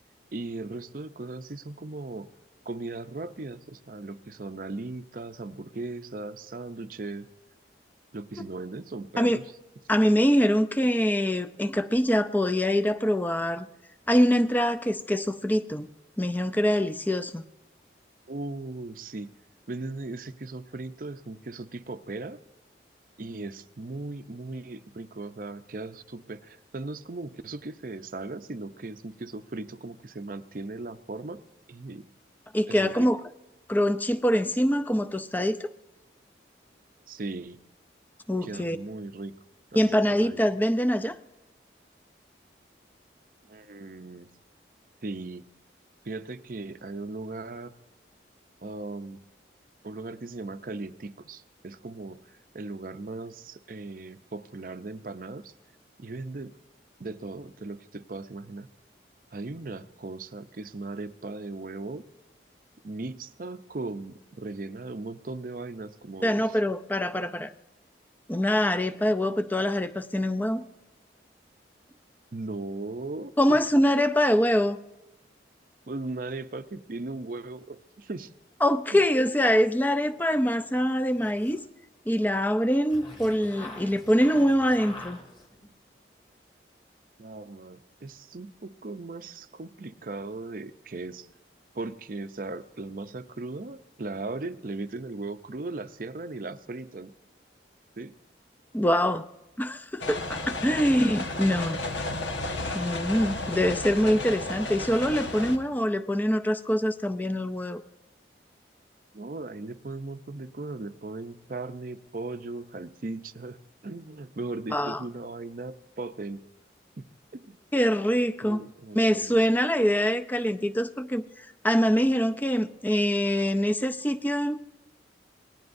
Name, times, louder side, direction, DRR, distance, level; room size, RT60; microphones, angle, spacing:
voice 1, 0.3-2.3 2.7-7.3 8.1-9.4 18.3-19.3 19.7-22.4 23.2-31.4 31.7-32.1 32.7-33.1 37.1-37.6 38.4-39.3 39.7-40.4 43.5-44.3 45.0-45.4 46.0-47.7 48.6-49.2 49.8-55.5 56.0-56.6 57.0-58.7 59.3-62.0 62.8-66.6 72.3-73.6 75.9-78.3 78.9-79.0 87.2-91.3 91.7-97.1 98.0-98.1 103.3-103.6 109.1-113.6 113.8-116.4 117.0-117.1 117.3-117.6 118.4-119.4, right 2 dB, 50° right, 11 dB, 0.6 m, -38 dB
voice 2, 9.9-13.7 14.1-15.9 16.2-17.4 32.5-33.2 33.7-35.7 38.3-38.8 39.8-41.2 66.2-67.5 68.3-70.6 73.4-74.8 78.6-81.7 82.1-85.2 98.7-99.3 99.6-101.8 102.7-107.8 114.7-115.0 117.7-118.6 118.9-124.6, equal, 10° left, 11 dB, 0.5 m, -24 dB
sound 1, 81.1-81.8 82.8-85.7, left 2 dB, 25° left, 2.6 m, -45 dB
sound 2, 100.0-105.6, left 2 dB, 80° left, 1.4 m, -33 dB
25.5 x 19.5 x 2.6 m, 1.0 s
head